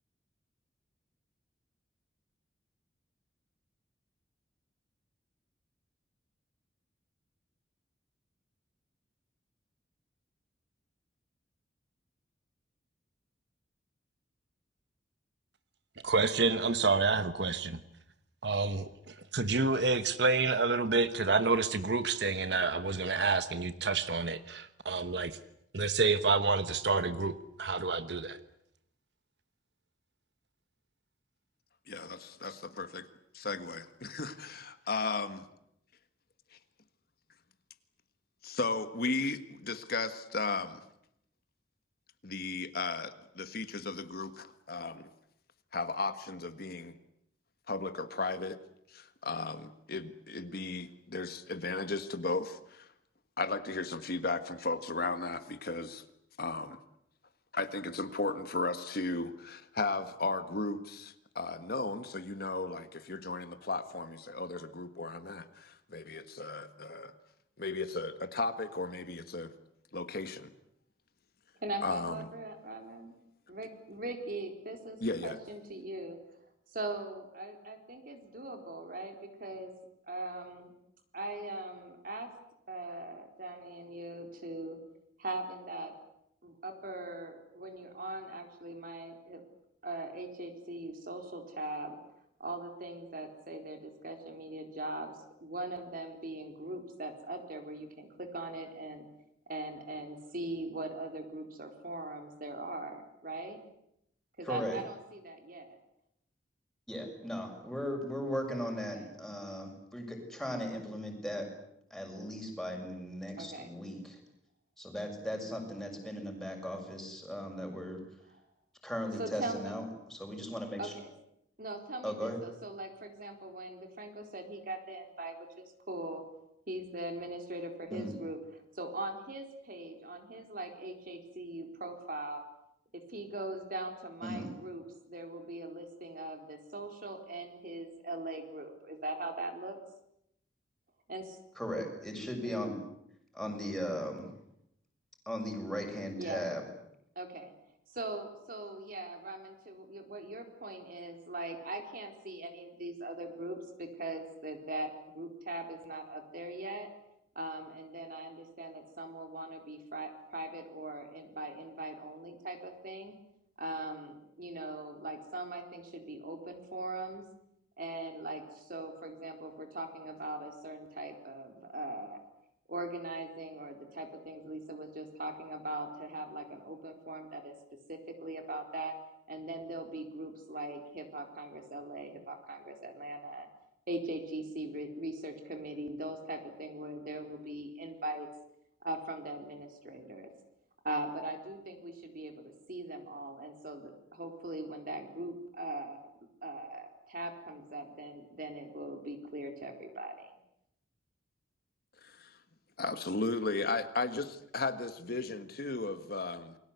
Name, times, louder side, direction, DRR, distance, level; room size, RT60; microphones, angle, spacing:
voice 1, 16.0-17.8 18.4-25.4 25.7-28.4, right 4 dB, 70° right, 12 dB, 1.2 m, -29 dB
voice 2, 31.9-33.1 33.3-35.4 38.4-40.8 42.2-45.1 45.7-47.0 47.7-48.6 48.9-52.9 53.4-56.0 56.4-56.8 57.5-67.1 67.6-69.5 69.9-70.5 71.8-72.3 75.0-75.4 202.0-202.3 202.8-206.6, left 3 dB, 55° left, 11 dB, 1.6 m, -35 dB
voice 3, 71.6-73.1 73.5-76.2 76.7-79.8 80.1-80.7 81.1-82.3 82.7-84.8 85.2-85.9 86.4-89.4 89.8-92.0 92.4-99.1 99.5-103.6 104.4-105.8 108.9-109.1 113.4-113.7 119.2-119.7 120.8-121.1 121.6-126.2 126.7-128.4 128.7-132.4 132.9-139.8 141.1-141.4 146.2-146.6 147.2-147.5 147.9-156.9 157.4-163.2 163.6-167.2 167.8-172.2 172.7-177.5 177.9-179.0 179.3-183.5 183.9-188.3 188.8-190.3 190.8-196.1 196.4-200.3, right 1 dB, 50° right, 6 dB, 4.2 m, -40 dB
voice 4, 104.4-104.8 106.9-111.5 111.9-114.2 114.8-118.0 118.8-119.8 120.1-120.9 122.0-122.4 127.9-128.1 134.2-134.5 141.6-142.8 143.3-144.3 145.3-146.6, equal, ahead, 2 dB, 6.8 m, -37 dB
29.0 x 22.0 x 8.2 m, 0.76 s
head